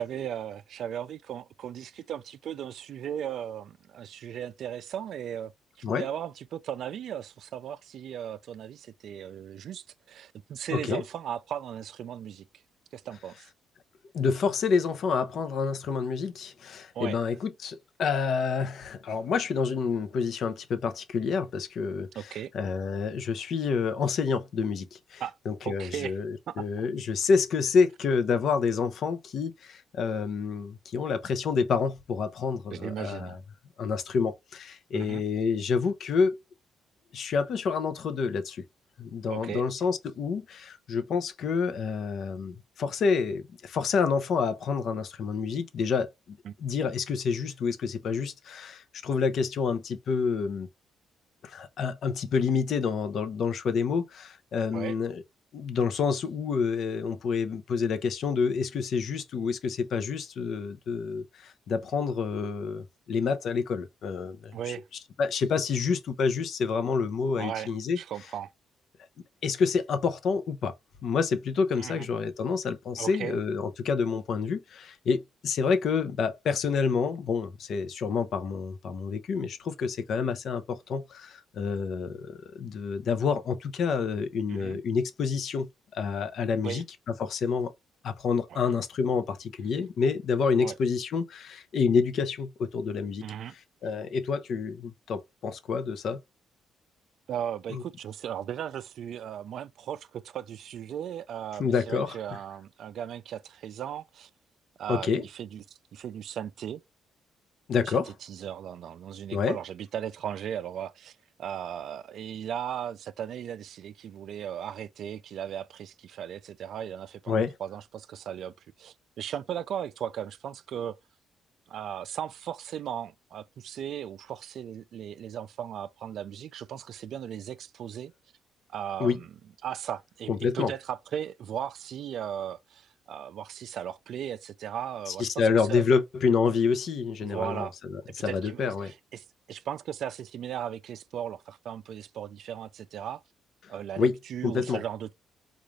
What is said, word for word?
J'avais, heu, j'avais envie qu'on qu'on discute un petit peu d'un sujet, heu, un sujet intéressant et heu, je voulais Ouais, avoir un petit peu ton avis, heu, sur savoir si, heu, à ton avis, c'était, heu, juste de pousser les OK. enfants à apprendre un instrument de musique. Qu'est-ce que tu en penses? De forcer les enfants à apprendre un instrument de musique? Eh Ouais, ben, écoute, heu, alors moi, je suis dans une position un petit peu particulière parce que, OK. heu, je suis, heu, enseignant de musique. Ah, Donc, heu, OK. je je je sais ce que c'est que d'avoir des enfants qui, hem, qui ont la pression des parents pour apprendre, heu, à J'imagine. un instrument. Mmh. Et j'avoue que je suis un peu sur un entre-deux là-dessus. Dans dans le OK. sens où je pense que, hem, forcer forcer un enfant à apprendre un instrument de musique, déjà, Mmh. dire: «Est-ce que c'est juste ou est-ce que c'est pas juste?» Je trouve la question un petit peu, hem, un un petit peu limitée dans dans dans le choix des mots. Ouais. Hem, dans le sens où, heu, on pourrait me poser la question de: «Est-ce que c'est juste ou est-ce que c'est pas juste, heu, de d'apprendre, heu, les maths à l'école?» Heu, je Oui. je sais pas je sais pas si juste ou pas juste, c'est vraiment le mot à Ouais, je utiliser. comprends. Est-ce que c'est important ou pas? Moi, c'est plutôt comme ça que Mmh. j'aurais tendance à le penser, OK. heu, en tout cas de mon point de vue. Et c'est vrai que, bah, personnellement, bon, c'est sûrement par mon par mon vécu, mais je trouve que c'est quand même assez important, heu, de d'avoir en tout cas, heu, une, Mmh. une exposition à à la Oui. musique, pas forcément apprendre un instrument en particulier, mais d'avoir une Ouais. exposition et une éducation autour de la musique. Mmh. Heu et toi, tu tu en penses quoi de ça? Heu, bah, écoute, je suis alors déjà, je suis, heu, moins proche que toi du sujet, heu, mais c'est vrai que D'accord. j'ai un un gamin qui a treize ans, heu, OK. il fait du il fait du synthé, du D'accord. synthétiseur dans dans dans une école. Ouais. Alors j'habite à l'étranger, alors voilà, heu et il a cette année, il a décidé qu'il voulait, heu, arrêter, qu'il avait appris ce qu'il fallait et cetera. Il en a fait pendant Ouais. trois ans, je pense que ça lui a plu. Mais je suis un peu d'accord avec toi quand même. Je pense que Heu, sans forcément, heu, pousser ou forcer les les les enfants à apprendre la musique, je pense que c'est bien de les exposer, Oui, hem, à ça et et complètement. peut-être après voir si, heu heu, voir si ça leur plaît et cetera, heu, moi Si je pense ça que leur c'est développe une envie aussi, généralement, voilà ça va et ça va peut-être de qu'ils pair, ouais. et c et je pense que c'est assez similaire avec les sports, leur faire faire un peu des sports différents et cetera. Heu, la Oui, lecture ou ce complètement. genre de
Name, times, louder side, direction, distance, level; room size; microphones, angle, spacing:
voice 1, 0.0-5.5 5.8-12.4 12.9-13.5 16.9-17.2 22.2-22.5 25.2-25.3 25.6-26.2 26.5-26.9 32.7-33.4 34.9-35.2 39.3-39.6 46.5-46.6 54.7-54.9 64.5-64.8 67.4-67.7 68.0-68.5 71.8-72.1 73.0-73.4 84.5-84.8 86.6-86.8 88.5-88.6 90.6-90.8 93.2-93.5 97.3-104.3 104.8-106.8 107.9-108.0 108.2-120.9 121.7-128.1 128.7-129.3 129.6-135.8 137.2-137.7 138.3-143.2 143.7-145.1, right 9 dB, 70° right, 0.3 m, -37 dB
voice 2, 10.7-11.0 14.1-22.1 22.5-33.4 33.8-36.3 37.1-38.6 39.0-50.7 51.4-55.2 55.5-64.5 65.2-68.0 69.4-70.7 71.0-87.7 88.0-93.2 93.8-96.2 97.7-97.8 101.6-102.2 104.9-105.2 107.7-108.1 109.3-109.6 117.3-117.5 129.0-129.2 130.3-130.7 135.1-138.9 144.0-144.1 144.4-144.8, left 5 dB, 65° left, 0.6 m, -28 dB
3.7 x 2.4 x 3.1 m
cardioid pair, 80°, 0 cm